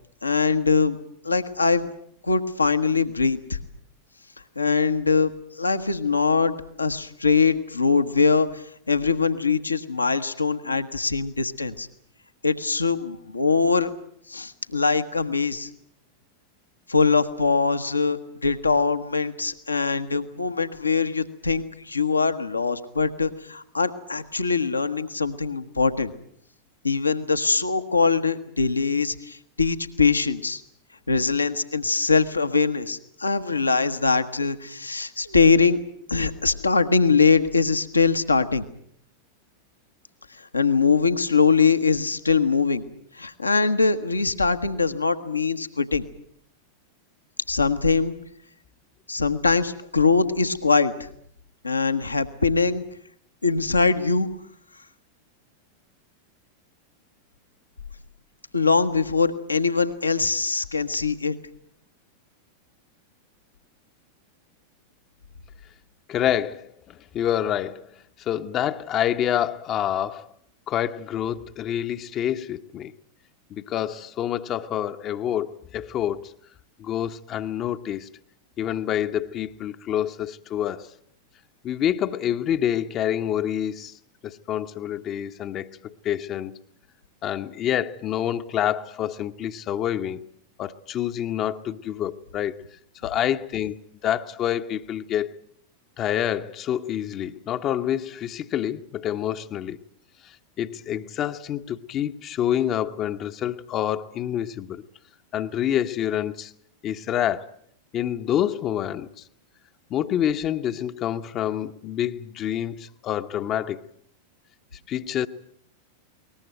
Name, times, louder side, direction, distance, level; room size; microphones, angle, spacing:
voice 1, 0.2-1.0 1.2-1.9 2.2-3.6 4.5-5.3 5.6-11.9 12.4-13.9 14.3-15.7 16.9-26.1 26.8-30.6 31.1-35.8 36.1-38.7 40.4-42.8 43.1-46.0 47.5-48.2 49.1-50.9 51.6-52.8 53.4-54.3 58.5-61.3, left 4 dB, 80° left, 1.3 m, -22 dB
voice 2, 66.1-67.9 68.2-70.3 70.7-72.9 73.5-76.4 76.8-78.1 78.6-80.9 81.6-84.0 84.2-86.6 87.2-90.2 90.6-92.6 93.0-95.3 96.0-99.8 100.2-104.8 105.3-106.5 106.8-107.5 107.9-109.2 109.9-113.8 114.9-115.3, left 10 dB, 35° left, 0.9 m, -27 dB
22.0 x 19.5 x 9.1 m
figure-of-eight pair, 90°, 0 cm